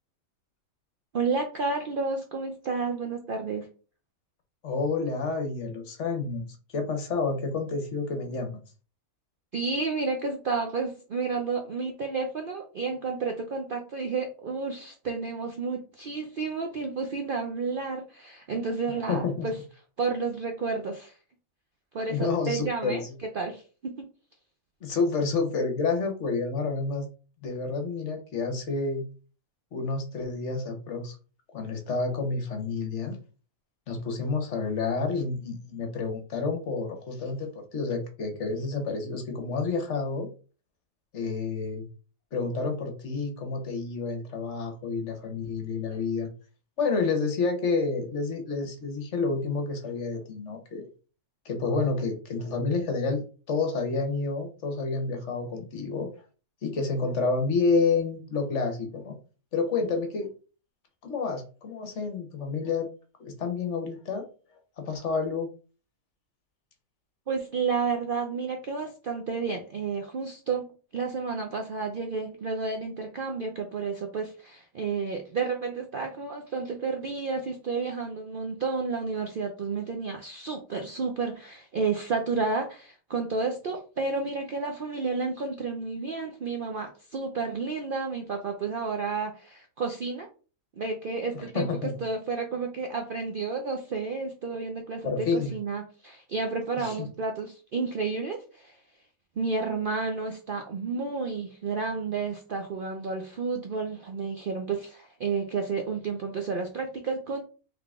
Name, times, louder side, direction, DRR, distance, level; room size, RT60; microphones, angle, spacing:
voice 1, 1.1-3.7 9.5-19.5 20.0-21.1 21.9-23.0 23.3-24.0 67.3-90.3 90.8-95.3 95.5-98.8 99.4-107.4, right 4 dB, 60° right, 3 dB, 0.5 m, -31 dB
voice 2, 4.6-8.5 18.9-19.5 22.1-23.1 24.8-27.1 27.4-29.0 29.7-31.2 31.5-33.2 33.9-40.3 41.1-41.9 42.3-46.3 46.8-50.8 51.4-53.2 53.5-56.1 56.6-59.2 59.5-60.3 61.0-62.9 63.2-64.3 64.8-65.5 91.3-91.9 95.0-95.5 96.8-97.0, left 4 dB, 55° left, 5 dB, 1.2 m, -29 dB
3.7 x 3.4 x 3.6 m, 0.37 s
omnidirectional pair, 1.5 m